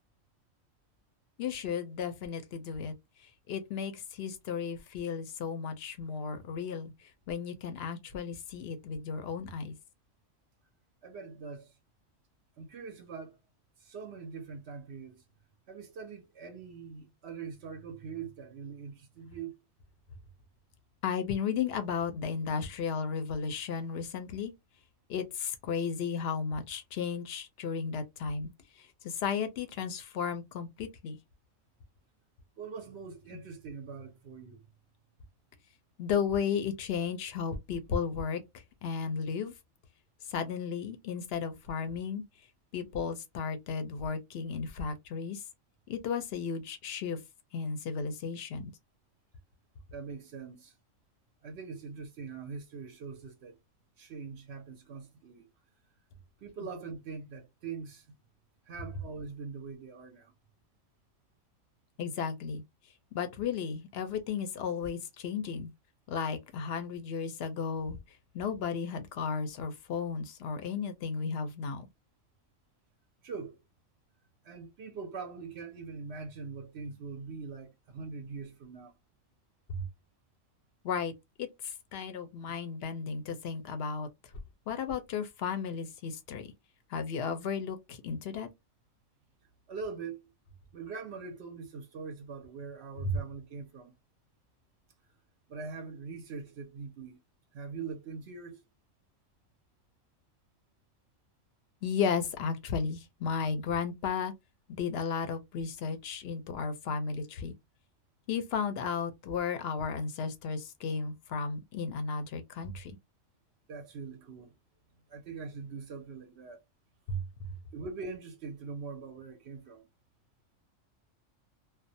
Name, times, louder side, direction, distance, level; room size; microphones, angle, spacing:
voice 1, 1.4-2.9 3.2-6.9 7.3-9.8 21.0-24.5 25.1-28.5 28.8-31.2 33.3-33.4 36.0-38.4 38.8-39.5 40.3-42.2 42.7-45.4 45.9-47.2 47.5-48.7 62.0-62.6 63.1-65.7 66.1-68.0 68.3-71.9 79.7-79.9 80.8-81.1 81.4-84.1 84.7-86.5 86.9-88.5 93.0-93.2 101.8-104.3 104.7-107.5 108.3-113.0 117.1-117.2, left 6 dB, 65° left, 0.6 m, -34 dB
voice 2, 11.0-11.7 12.6-13.4 13.8-15.2 15.7-19.5 32.6-34.6 49.9-50.7 51.4-53.6 54.0-55.5 56.4-58.1 58.7-60.3 73.2-73.6 74.4-78.9 82.5-82.6 89.7-90.3 90.7-93.9 95.5-97.2 97.5-98.6 113.7-114.5 115.1-116.6 117.7-119.9, right 5 dB, 65° right, 0.7 m, -42 dB
2.3 x 2.1 x 2.6 m
omnidirectional pair, 1.4 m